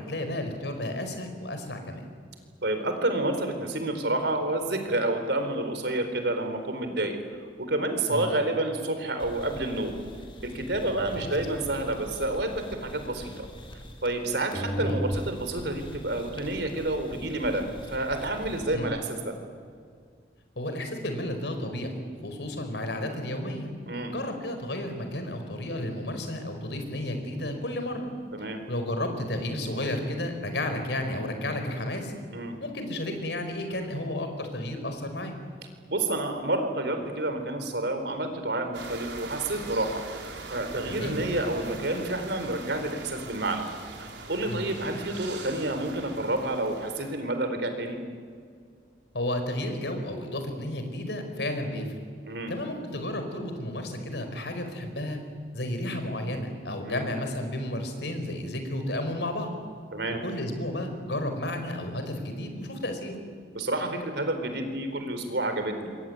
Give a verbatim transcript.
هتلاقي بقى الاختيار بقى اسهل واسرع كمان. طيب أكتر ممارسة بتناسبني بصراحة هو الذكر أو التأمل القصير كده لما أكون متضايق، وكمان الصلاة مم. غالبا الصبح أو قبل النوم. الكتابة بقى مش دايما سهلة بس أوقات بكتب حاجات بسيطة. طيب ساعات حتى الممارسات البسيطة دي بتبقى روتينية كده وبيجيلي ملل، فأتحمل إزاي مع الإحساس ده؟ هو الإحساس بالملل ده طبيعي خصوصا مع العادات اليومية. امم جرب كده تغير مكان أو طريقة للممارسة أو تضيف نية جديدة كل مرة. تمام. ولو جربت تغيير صغير كده رجع لك يعني أو رجع لك الحماس، امم ممكن تشاركني يعني إيه كان هو أكتر تغيير أثر معاك؟ بص أنا مرة غيرت كده مكان الصلاة وعملت دعاء مختلف وحسيت براحة. فتغيير جميل. النية أو المكان فعلا رجع لي الإحساس بالمعنى. قول لي طيب هل في طرق تانية ممكن أجربها لو حسيت الملل رجع تاني؟ هو تغيير الجو أو إضافة نية جديدة فعلا بيفرق. كمان امم ممكن تجرب تربط الممارسة كده بحاجة بتحبها زي ريحة معينة أو جمع مثلا بين ممارستين زي ذكر وتأمل مع بعض. تمام. وكل أسبوع بقى جرب معنى أو هدف جديد وشوف تأثيره. بصراحة فكرة هدف جديد دي كل أسبوع عجبتني.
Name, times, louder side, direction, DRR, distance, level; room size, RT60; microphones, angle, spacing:
voice 1, 0.0-2.0 8.1-8.3 11.2-11.3 14.8-15.0 18.7-18.9 20.5-23.7 24.1-28.1 28.7-32.1 32.6-35.3 40.9-41.2 44.5-44.6 49.1-51.9 52.5-55.2 55.5-59.5 60.1-63.2, left 1 dB, 75° left, 6 dB, 4.9 m, -32 dB
voice 2, 2.6-7.2 7.6-10.0 10.4-13.5 14.0-19.3 23.8-24.1 28.3-28.6 32.3-32.6 35.9-40.0 40.5-43.7 44.0-48.0 52.3-52.5 56.8-57.1 59.9-60.2 63.5-65.9, right 1 dB, 70° right, 7 dB, 4.3 m, -29 dB
sound 1, 9.2-14.2 14.5-18.8, equal, 30° left, 4.1 m, -39 dB
sound 2, 38.7-47.1, right 3 dB, 85° right, 4.0 m, -42 dB
27.0 x 23.5 x 9.5 m, 2.1 s
head